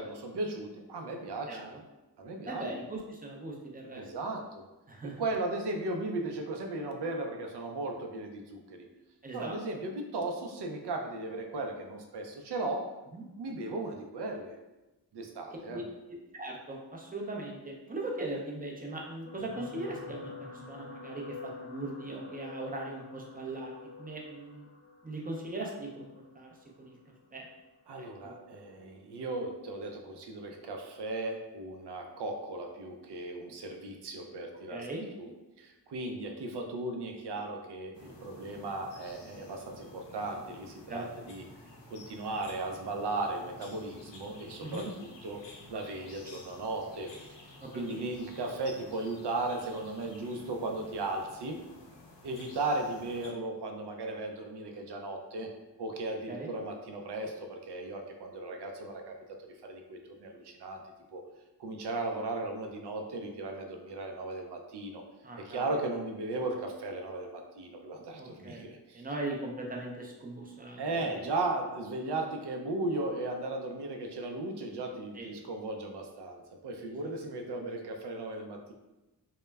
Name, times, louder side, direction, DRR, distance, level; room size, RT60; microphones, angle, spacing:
voice 1, 0.0-1.8 2.2-2.6 3.9-4.7 5.2-8.9 9.3-12.9 13.4-14.6 15.1-15.8 27.9-34.9 35.2-35.3 35.6-41.4 41.9-45.4 45.7-47.4 47.7-51.6 52.2-55.5 55.8-60.8 61.1-61.2 61.6-65.0 65.4-69.1 70.8-78.7, right 2 dB, 70° right, 3 dB, 0.5 m, -36 dB
voice 2, 1.5-1.8 2.5-4.2 4.9-5.3 9.2-9.6 13.1-13.2 15.5-15.8 16.1-24.7 25.0-26.5 26.8-27.0 27.3-27.5 28.0-28.3 34.7-35.0 40.9-41.1 44.6-44.9 47.6-48.1 56.3-56.5 65.2-65.8 68.2-68.6 68.9-71.3 75.1-75.3 77.0-77.1, right 2 dB, 20° right, 0 dB, 0.5 m, -40 dB
evil space, 19.3-27.7 28.5-28.7 29.0-29.1, left 4 dB, 30° left, 0.4 m, -48 dB
sound 1, 37.9-53.3, left 2 dB, 90° left, 0.6 m, -52 dB
2.2 x 2.0 x 3.3 m, 1.0 s
cardioid pair, 65°, 42 cm